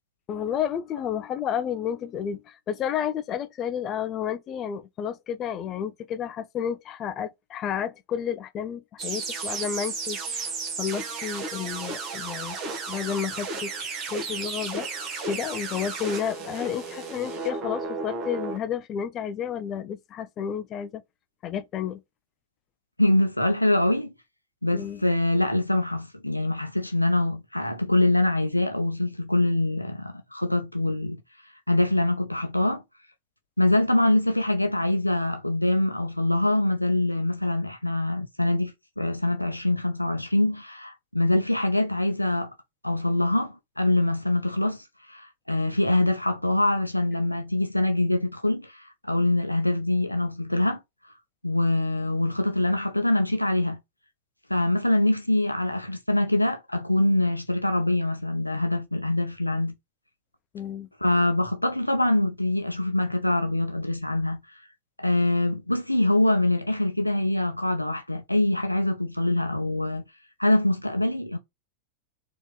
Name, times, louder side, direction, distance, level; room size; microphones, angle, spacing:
voice 1, 0.3-10.4 10.8-12.6 12.9-13.7 14.1-14.9 15.2-21.0 21.4-22.0 24.7-25.0 60.5-60.9, left 8 dB, 30° left, 0.4 m, -31 dB
sound 1, 9.0-18.6, right 4 dB, 35° right, 1.3 m, -33 dB
voice 2, 23.0-24.1 24.6-31.2 31.7-32.8 33.6-42.5 42.8-50.8 51.4-53.8 54.5-59.7 61.0-64.4 65.0-70.0 70.4-71.4, left 1 dB, 85° left, 0.6 m, -24 dB
4.3 x 2.9 x 2.3 m
figure-of-eight pair, 90°, 0 cm